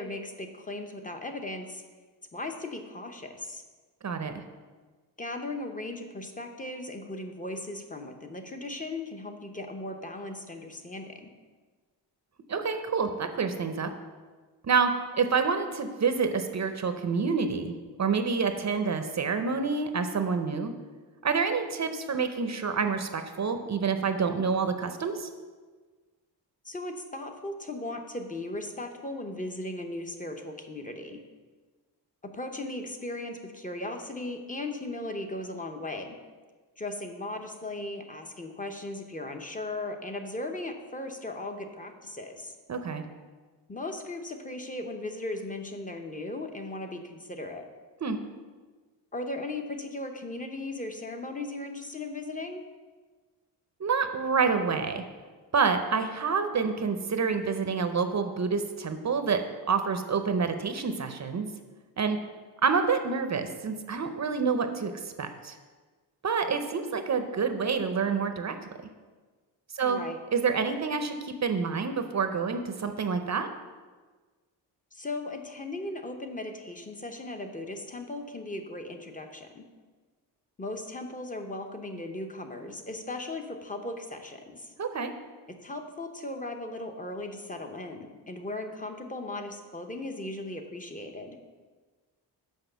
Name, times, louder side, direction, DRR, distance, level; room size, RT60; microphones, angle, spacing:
voice 1, 0.0-1.8 2.3-3.6 5.2-11.3 26.6-31.2 32.2-36.2 36.8-42.6 43.7-47.6 49.1-52.6 69.8-70.2 74.9-79.6 80.6-84.7 85.6-91.4, left 2 dB, 20° left, 4 dB, 0.8 m, -37 dB
voice 2, 4.0-4.3 12.5-13.9 14.7-14.9 15.2-20.7 21.2-25.3 42.7-43.0 48.0-48.2 53.8-55.0 55.5-59.4 59.7-61.5 62.0-62.2 62.6-65.6 66.2-68.5 69.7-70.0 70.3-73.5 84.8-85.1, right 5 dB, 40° right, 7 dB, 0.7 m, -28 dB
6.2 x 5.3 x 6.7 m, 1.4 s
cardioid pair, 110°, 44 cm